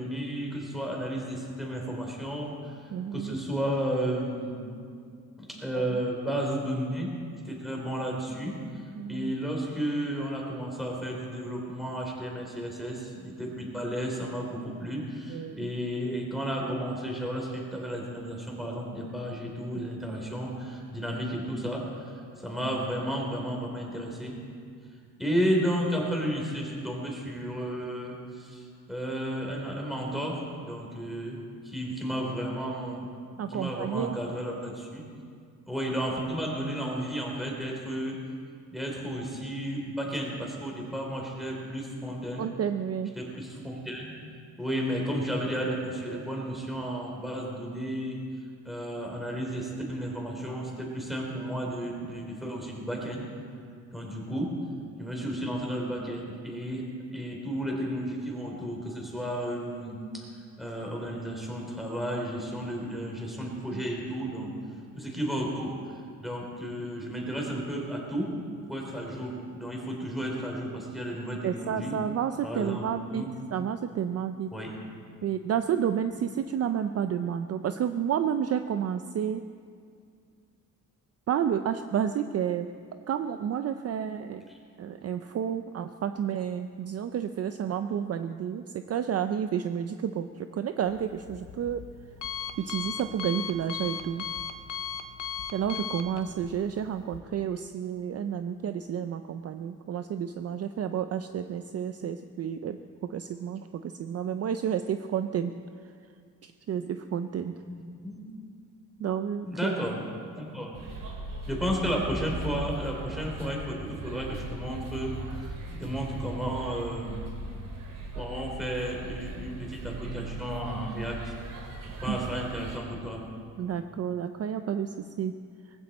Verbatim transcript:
que ce soit analyse des systèmes d'information, mm-hmm. que ce soit euh, euh, base de données, j'étais très bon là-dessus. Et lorsque on a commencé à faire du développement H T M L, C S S, j'étais plus balèze, ça m'a beaucoup plu. Mm-hmm. Et, et quand on a commencé JavaScript avec la dynamisation, par exemple, des pages et tout, les interactions dynamiques et tout ça, ça m'a vraiment, vraiment, vraiment intéressé. Et donc, après le lycée, je suis tombé sur euh, euh, un, un mentor donc, euh, qui, qui m'a vraiment, qui m'a vraiment encadré là-dessus. Oui, donc, il m'a donné l'envie en fait, d'être d'être aussi back-end, parce qu'au départ, moi, j'étais plus front-end. Oui. J'étais plus front-end. Oui, mais comme j'avais déjà des bonnes notions en base de données, euh, analyse des systèmes d'information, c'était plus simple pour moi de, de, de faire aussi du back-end. Donc, du coup, je me suis aussi lancé dans le back-end et, et toutes les technologies qui vont autour, que ce soit euh, euh, organisation de travail, gestion de, euh, gestion de projet et tout, donc tout ce qui va autour. Donc, euh, je m'intéresse un peu à tout pour être à jour. Donc, il faut toujours être à jour parce qu'il y a des nouvelles technologies. Et ça, ça avance tellement vite. Ça avance tellement vite. Oui. Oui. Dans ce domaine-ci, si tu n'as même pas de mentor, parce que moi-même, j'ai commencé par le H basique. Quand moi, j'ai fait info en fac, mais disons que je faisais seulement pour valider. C'est quand j'arrive et je me dis que bon, je connais quand même quelque chose, je peux utiliser ça pour gagner de l'argent et tout. Et là où je commence, j'ai rencontré aussi un ami qui a décidé de m'accompagner, commencer doucement. J'ai fait d'abord H T M L, C S S, puis euh, progressivement, progressivement. Mais moi, je suis restée front-end. Je suis restée front-end. D'accord, d'accord. Je pense que la prochaine fois, la prochaine fois, il faudra que je te montre, te montre comment, euh, comment on fait une, une petite application en React. Je pense que ça sera intéressant pour toi. D'accord, d'accord, il n'y a pas de souci.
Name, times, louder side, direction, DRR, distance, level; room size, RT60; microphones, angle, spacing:
voice 1, 0.0-2.7 3.1-4.6 5.5-7.1 7.4-8.6 9.1-24.4 25.2-31.4 31.6-33.1 33.5-35.0 35.7-38.2 38.7-42.4 43.1-44.1 44.6-48.2 48.6-53.2 53.9-54.6 55.0-56.9 57.1-60.3 60.6-64.5 64.9-65.8 66.2-68.3 68.7-72.0 72.4-73.3 74.5-74.8 107.6-108.3 109.4-110.8 111.5-115.1 115.7-117.2 118.1-121.3 122.0-123.2, equal, ahead, -2 dB, 3.4 m, -33 dB
voice 2, 2.9-3.3 5.7-5.8 9.0-9.3 15.3-15.7 33.4-34.2 42.4-43.1 63.7-63.8 71.4-73.2 73.5-74.5 75.2-79.4 81.3-82.7 83.1-84.4 84.8-91.8 92.6-94.3 95.5-102.8 103.0-105.5 106.4-107.5 109.0-109.8 122.1-122.2 123.6-125.3, right 8 dB, 45° right, 9 dB, 0.5 m, -30 dB
Alarm, 90.8-97.2, left 7 dB, 60° left, 0.9 m, -38 dB
sound 1, 110.7-122.8, right 2 dB, 70° right, 2.7 m, -39 dB
19.5 x 15.5 x 4.2 m, 2.3 s
cardioid pair, 145°, 34 cm